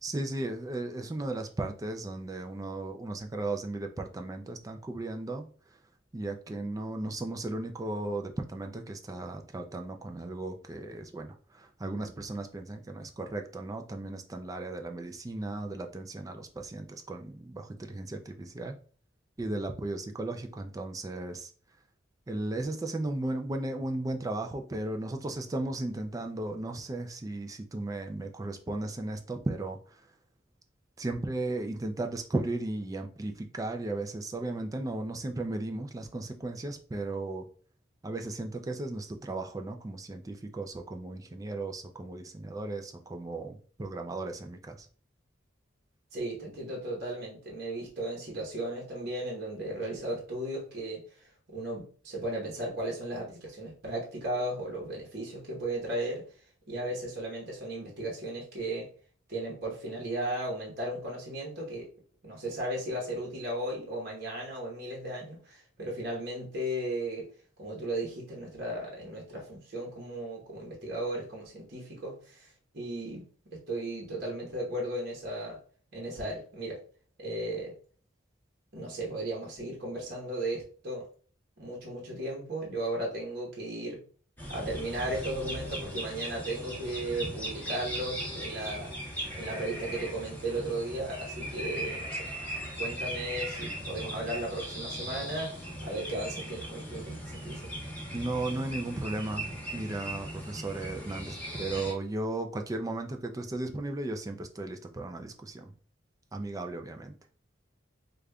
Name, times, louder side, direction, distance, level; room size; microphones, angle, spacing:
voice 1, 0.0-5.5 6.1-18.8 19.4-21.5 22.3-30.0 31.0-37.5 38.0-44.9 98.1-105.7 106.3-107.1, right 2 dB, 20° right, 0.3 m, -35 dB
voice 2, 46.1-56.2 56.7-58.9 59.3-61.9 62.2-67.2 67.6-73.2 73.5-75.6 75.9-76.8 77.2-77.7 78.7-81.0 81.6-84.0 84.5-88.9 89.4-92.3 92.8-97.6, right 1 dB, 55° right, 1.0 m, -35 dB
sound 1, 84.4-101.9, right 1 dB, 10° left, 1.0 m, -38 dB
4.9 x 2.4 x 2.2 m
head